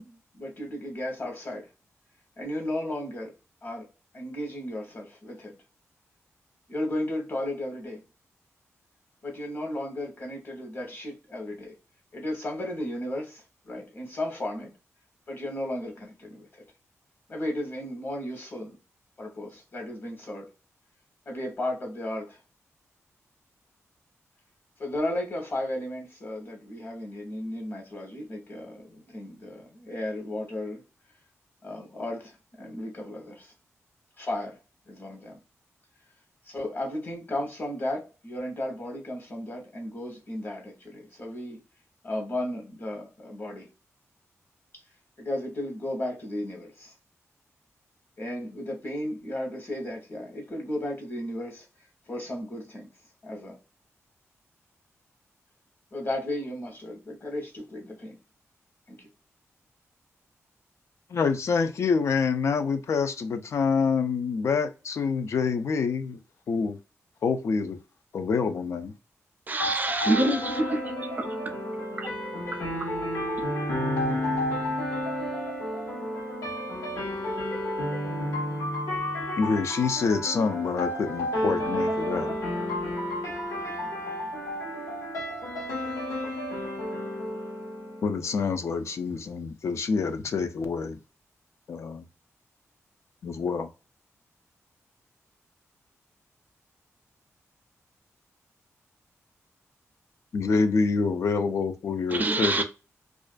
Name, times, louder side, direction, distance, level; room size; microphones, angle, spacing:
voice 1, 0.0-1.7 2.4-3.3 3.6-3.9 4.1-5.5 6.7-8.0 9.2-11.8 12.1-14.7 15.3-16.6 17.3-18.8 19.2-20.5 21.3-22.4 24.8-30.8 31.6-33.5 34.2-34.6 34.9-35.4 36.4-41.6 42.0-43.7 45.2-46.9 48.2-51.7 52.1-52.9 53.2-53.6 55.9-58.2 58.9-59.1, left 1 dB, 45° left, 1.0 m, -34 dB
voice 2, 61.1-66.2 66.5-66.8 67.2-67.8 68.1-68.9 79.4-82.4 88.0-91.0 91.7-92.0 93.2-93.7 100.3-102.6, left 5 dB, 60° left, 0.4 m, -26 dB
voice 3, 69.5-70.8 71.1-71.5 72.0-72.1 102.1-102.6, right 2 dB, 35° right, 0.4 m, -26 dB
sound 1, 69.6-88.5, left 1 dB, 85° left, 1.1 m, -31 dB
2.4 x 2.2 x 2.3 m
wide cardioid pair, 100°, 5 cm